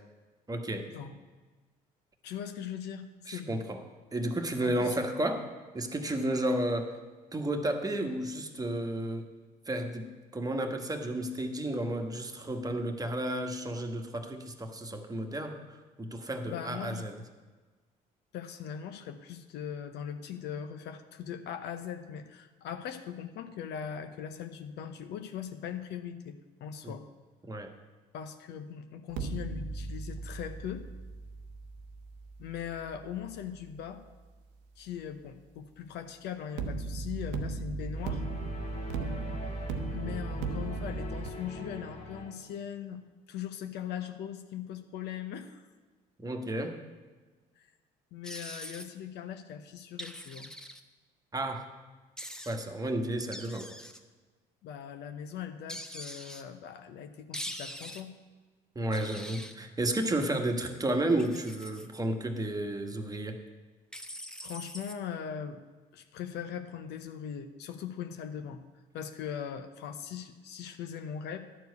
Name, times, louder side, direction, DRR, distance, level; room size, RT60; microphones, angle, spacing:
voice 1, 0.5-0.9 3.3-3.8 4.1-5.5 5.7-6.9 7.3-9.3 9.7-15.5 16.0-17.1 26.8-26.9 27.4-27.7 40.1-40.2 46.2-46.8 51.3-51.7 52.4-53.7 58.7-63.4, right 1 dB, 20° right, 5 dB, 1.4 m, -32 dB
voice 2, 2.2-3.6 4.6-4.9 16.5-17.1 18.3-27.0 28.1-30.8 32.4-34.0 34.8-38.2 39.9-43.0 43.3-45.6 47.6-47.7 48.1-50.5 54.6-58.1 60.3-60.8 64.4-65.6 65.9-68.6 68.9-71.4, left 8 dB, 70° left, 8 dB, 0.8 m, -40 dB
sound 1, 29.1-34.2 36.6-41.3, right 3 dB, 80° right, 0.9 m, -37 dB
sound 2, 37.9-42.6, left 1 dB, 45° left, 2.4 m, -43 dB
sound 3, 48.2-48.9 50.0-50.8 52.2-52.6 53.3-54.0 55.7-56.4 57.3-58.0 58.9-59.5 61.1-61.9 63.9-65.0, equal, 5° left, 0.9 m, -43 dB
11.5 x 4.6 x 8.2 m, 1.3 s
supercardioid pair, 75°, 18 cm